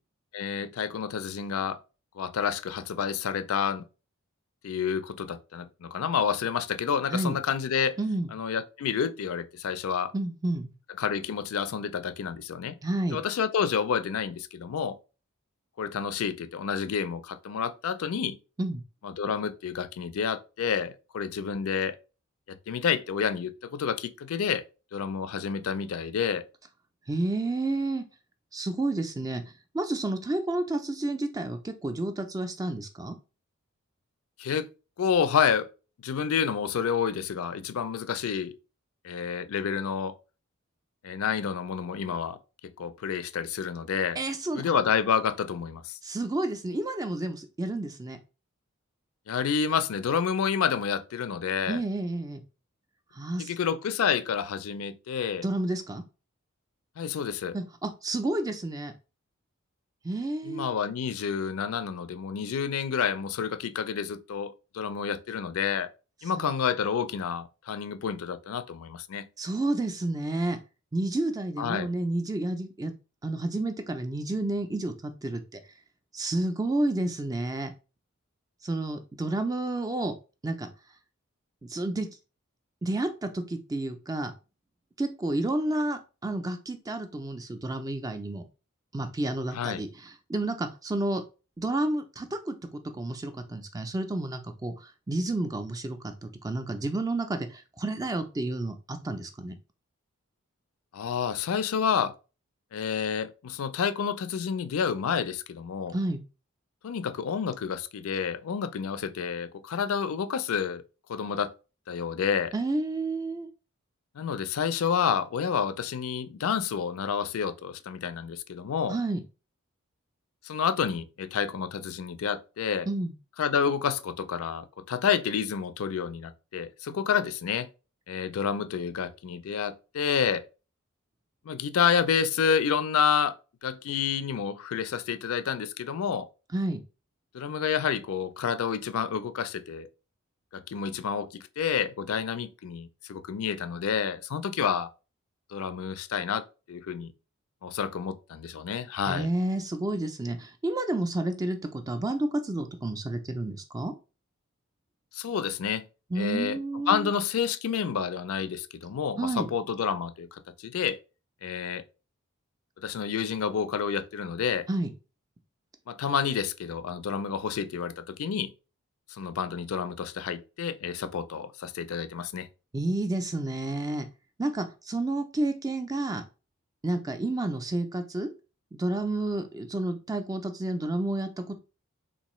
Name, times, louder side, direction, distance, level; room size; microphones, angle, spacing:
voice 1, 0.3-1.8 2.2-3.9 4.6-8.0 8.3-10.1 11.0-12.8 13.1-15.0 15.8-18.4 19.0-22.0 22.5-24.6 24.9-26.4 34.4-34.7 35.0-35.7 36.0-38.5 39.0-40.1 41.0-42.4 42.8-44.2 44.5-46.0 49.3-51.8 53.4-55.5 57.0-57.6 60.4-65.9 66.2-69.3 71.6-71.9 89.5-89.8 100.9-102.1 102.7-106.0 106.8-110.8 111.1-111.5 111.9-112.5 114.2-119.0 120.4-122.9 123.4-127.7 128.1-130.4 131.5-133.3 133.6-136.3 137.3-139.9 140.5-144.9 145.5-147.1 147.6-149.3 155.1-155.9 156.2-156.6 156.9-161.0 161.4-161.8 162.8-164.7 165.9-168.5 169.1-172.5, left 7 dB, 75° left, 0.4 m, -29 dB
voice 2, 8.0-8.3 10.1-10.7 12.8-13.2 18.6-18.8 27.1-28.0 28.5-29.4 29.7-33.2 44.2-44.6 46.0-48.2 51.7-52.4 53.1-53.5 55.4-56.0 57.5-58.9 60.0-60.8 66.4-66.5 69.4-70.6 70.9-72.9 73.2-75.6 76.1-77.7 78.6-80.1 80.4-80.7 81.7-82.1 82.8-84.3 85.0-88.4 88.9-91.2 91.6-92.5 92.9-99.5 105.9-106.2 112.5-113.5 118.9-119.2 122.9-123.1 136.5-136.8 149.1-153.9 156.1-157.1 159.2-159.5 164.7-164.9 172.7-174.1 174.4-176.2 176.8-178.3 178.8-181.5, right 2 dB, 15° right, 0.3 m, -30 dB
3.8 x 2.5 x 3.0 m
head